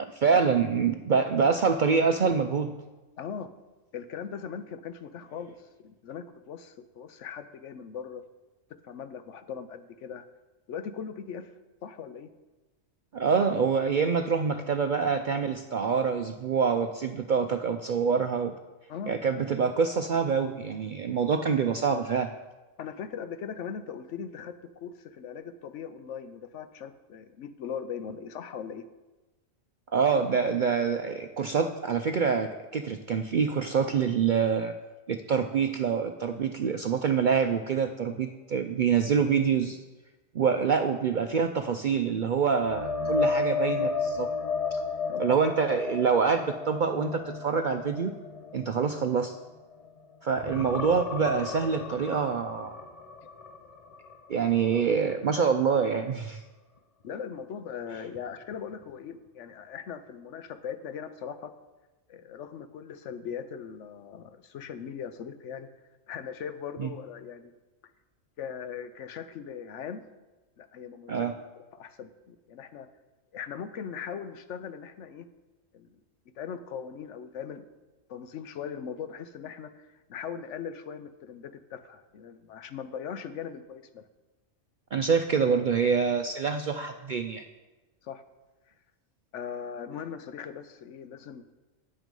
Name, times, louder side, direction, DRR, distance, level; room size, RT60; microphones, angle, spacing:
voice 1, 0.0-2.7 13.1-18.5 19.1-22.3 29.9-34.7 35.1-39.8 40.3-44.3 44.7-44.8 45.2-48.1 48.5-49.3 50.2-52.8 54.3-56.4 66.8-66.9 71.1-71.3 84.9-87.4, right 6 dB, 60° right, 6 dB, 0.5 m, -26 dB
voice 2, 3.2-3.5 3.9-8.2 8.7-10.3 10.7-11.5 11.8-12.3 18.9-19.1 22.8-24.5 24.8-28.9 45.1-45.3 57.0-61.5 62.1-65.7 66.1-67.5 68.4-70.0 70.6-71.3 71.7-72.9 73.3-75.3 75.7-76.0 76.4-77.6 78.1-84.0 88.0-88.2 89.3-91.4, left 7 dB, 70° left, 10 dB, 1.0 m, -39 dB
sound 1, 42.6-50.0 50.3-54.2 54.6-54.8 58.1-58.2, left 4 dB, 35° left, 0.7 m, -33 dB
9.1 x 8.9 x 5.3 m, 1.1 s
omnidirectional pair, 1.3 m